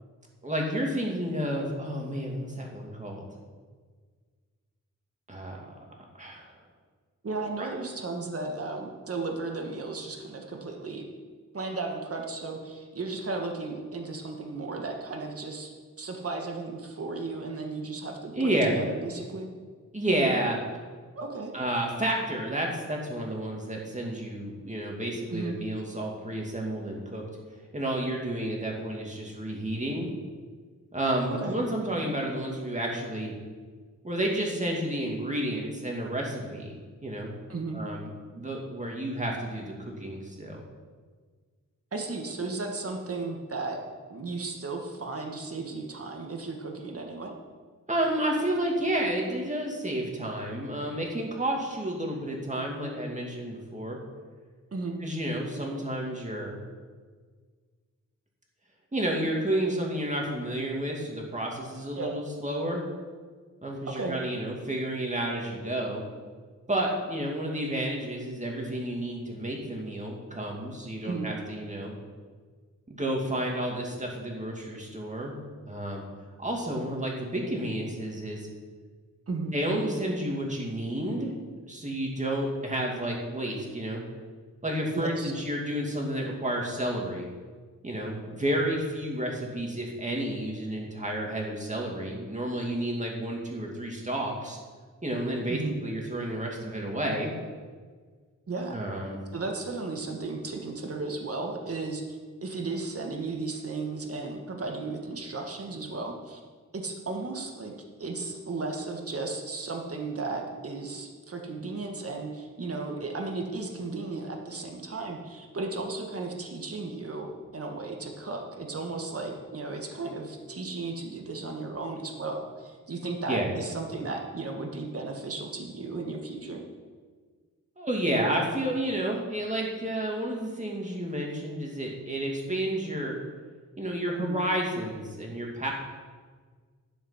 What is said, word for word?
Like, you're thinking of oh, man, what's that one called? Uh Yeah, I know there's tons that, um, deliver the meals just kind of completely planned out and prepped, so you're just kinda looking into something more that kind of just supplies everything for you, and then you just have to put it Yeah. together, basically? Yeah. Okay. Uh, Factor, that's that's one of the ones that sends you, you know, basically the Mhm. meals all preassembled and cooked, and all you're doing at that point is just reheating. Um, but the Okay. ones I'm talking about are the ones where you actually where they just send you the ingredients and a recipe, you know, Mhm. um, the where you have to do the cooking still. I see, so is that something that you still find saves you time if you're cooking it anyway? Um, I feel like, yeah, it it does save time. Um, it can cost you a little bit of time, like I mentioned before, Mhm. 'cause, you know, sometimes you're you know, you're cooking something you're not familiar with, so the process is a Yeah. little slower, um, 'cause you're Okay. kinda, you know, figuring it out as you go. But, you know, one of the advantages is everything you need to make the meal comes, so you don't Mhm. have to, you know, go find all this stuff at the grocery store. Um, also, one of, like, the big conveniences is Mhm. they only send you what you need, so you don't have, like, waste, you know? Like, if, for Yes. instance, you're doing something that requires celery, you know, very few recipes, if any, use an entire head of celery. Normally, you need, like, one, two, or three stalks, you know, and then Mhm. basically you're throwing the rest of it away. Yeah. Um So that's definitely something to consider as well, is if it is sending you these things and providing you with instructions as well, it's almost like it's less of just something that is for convenience and, you know, it I mean, it is convenient at the same time, but it's also kind of teaching you in a way to cook. It's almost like, you know, it's kind of teaching you to do this on your own as well. Do you think that Yeah. is something that, you know, would be beneficial to you in your future? Oh, yeah, I feel you know, eh, like, uh, one of the things you mentioned is it it expands your, you know, your Mhm. horizons and your pa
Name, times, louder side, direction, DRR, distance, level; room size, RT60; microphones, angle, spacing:
voice 1, 0.4-3.2 5.3-5.8 6.2-6.5 7.6-7.7 18.3-18.7 19.9-20.6 21.5-27.2 27.7-30.1 30.9-33.3 34.0-36.8 37.0-37.3 37.7-40.6 47.9-54.0 55.0-56.6 58.9-62.8 63.6-66.0 66.7-71.9 72.9-75.3 75.7-76.0 76.4-78.5 79.5-81.3 81.7-84.0 84.6-87.3 87.8-94.6 95.0-97.3 98.7-99.2 123.3-123.5 127.8-133.1 133.8-135.7, right 1 dB, 25° right, -1 dB, 2.4 m, -31 dB
voice 2, 7.2-11.1 11.5-15.7 16.0-19.5 21.2-21.5 25.3-25.5 31.3-31.6 37.5-37.8 41.9-43.8 44.1-47.3 54.7-55.0 61.9-62.1 63.9-64.2 71.0-71.3 79.3-79.5 84.9-85.3 95.5-95.8 98.5-98.8 99.3-106.4 106.7-126.6 134.2-134.4, right 3 dB, 45° right, 2 dB, 1.6 m, -35 dB
12.0 x 7.1 x 5.8 m, 1.5 s
wide cardioid pair, 90°, 32 cm